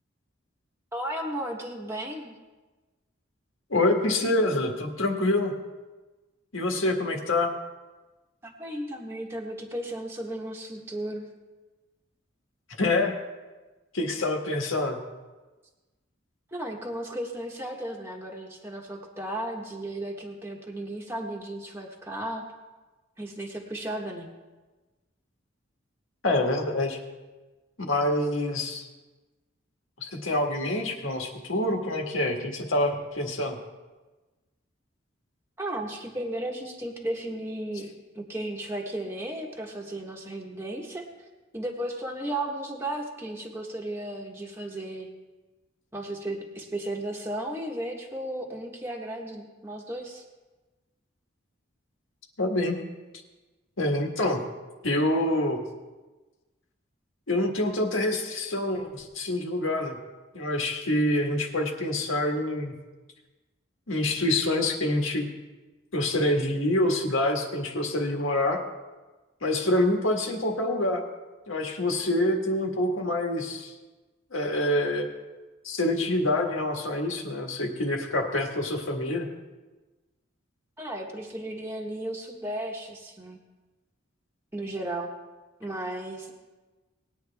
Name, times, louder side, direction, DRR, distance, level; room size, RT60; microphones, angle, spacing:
voice 1, 0.9-2.4 8.4-11.2 16.5-22.5 23.2-24.3 35.6-41.1 41.5-45.1 45.9-50.2 80.8-83.4 84.5-85.1 85.6-86.3, right 1 dB, 10° right, -1 dB, 1.2 m, -34 dB
voice 2, 3.7-5.5 6.5-7.5 12.8-13.2 13.9-15.0 26.2-27.0 27.8-28.9 30.0-33.6 52.4-52.8 53.8-54.4 54.8-55.6 57.3-60.0 60.3-62.7 63.9-65.3 65.9-68.6 69.4-71.0 71.5-73.7 74.3-75.1 75.6-79.3, left 1 dB, 90° left, 2 dB, 1.7 m, -26 dB
19.5 x 9.2 x 3.5 m, 1.2 s
head